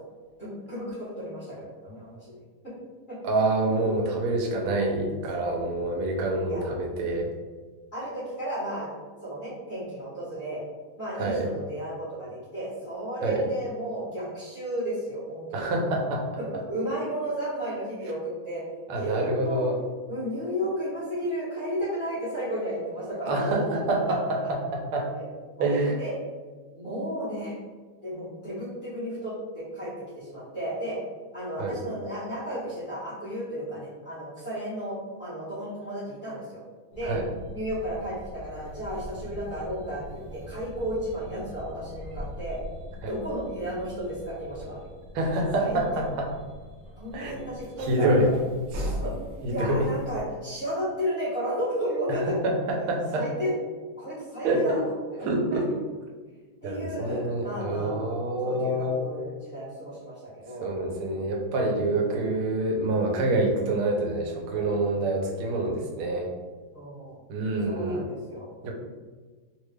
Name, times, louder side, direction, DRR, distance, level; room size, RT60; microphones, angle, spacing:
voice 1, 0.4-2.3 2.6-2.7 3.1-3.2 5.4-5.6 6.5-6.6 7.9-8.9 9.2-10.6 11.0-15.7 16.4-18.6 19.0-19.7 20.1-23.5 25.2-25.7 26.0-26.1 26.7-27.5 28.0-31.0 31.3-36.6 36.9-37.2 37.5-42.6 43.1-44.9 45.6-45.8 47.0-48.3 49.0-49.1 49.5-52.4 53.1-53.5 54.0-54.8 55.1-55.8 56.6-58.1 58.4-60.7 66.7-67.2 67.7-68.5, equal, 30° left, -11 dB, 1.0 m, -33 dB
voice 2, 3.2-7.3 11.1-11.5 13.2-13.4 15.5-16.3 16.5-16.6 18.9-19.8 23.3-25.1 25.6-26.0 31.6-31.8 37.0-37.2 43.0-43.1 45.1-46.3 47.1-47.4 47.8-48.3 48.7-48.9 49.4-49.9 52.1-53.3 54.4-54.8 55.2-55.7 56.6-59.0 60.6-66.3 67.3-68.1 68.6-68.7, right 2 dB, 90° right, 1 dB, 1.5 m, -26 dB
sound 1, 36.9-50.2, equal, 70° right, 0.6 m, -40 dB
3.6 x 2.2 x 3.2 m, 1.4 s
omnidirectional pair, 2.3 m